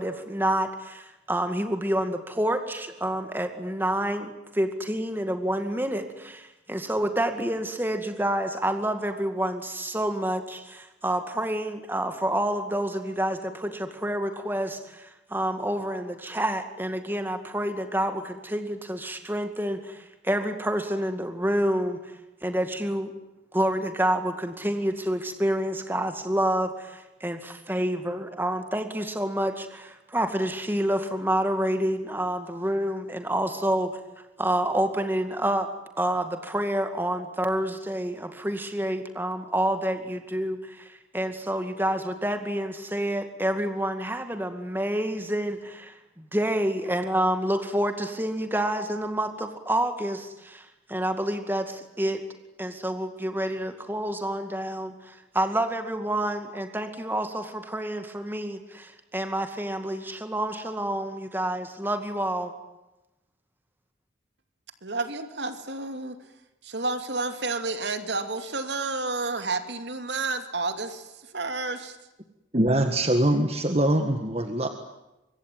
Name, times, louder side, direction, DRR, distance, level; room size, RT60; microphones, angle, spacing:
voice 1, 0.0-22.0 22.4-23.1 23.5-33.9 34.4-35.7 36.0-52.2 52.6-62.5, right 1 dB, 10° right, 7 dB, 2.2 m, -28 dB
voice 2, 64.8-66.2 66.6-72.0, right 3 dB, 70° right, 9 dB, 2.5 m, -30 dB
voice 3, 72.5-74.7, right 1 dB, 30° right, 6 dB, 1.7 m, -23 dB
25.5 x 23.5 x 9.4 m, 0.96 s
head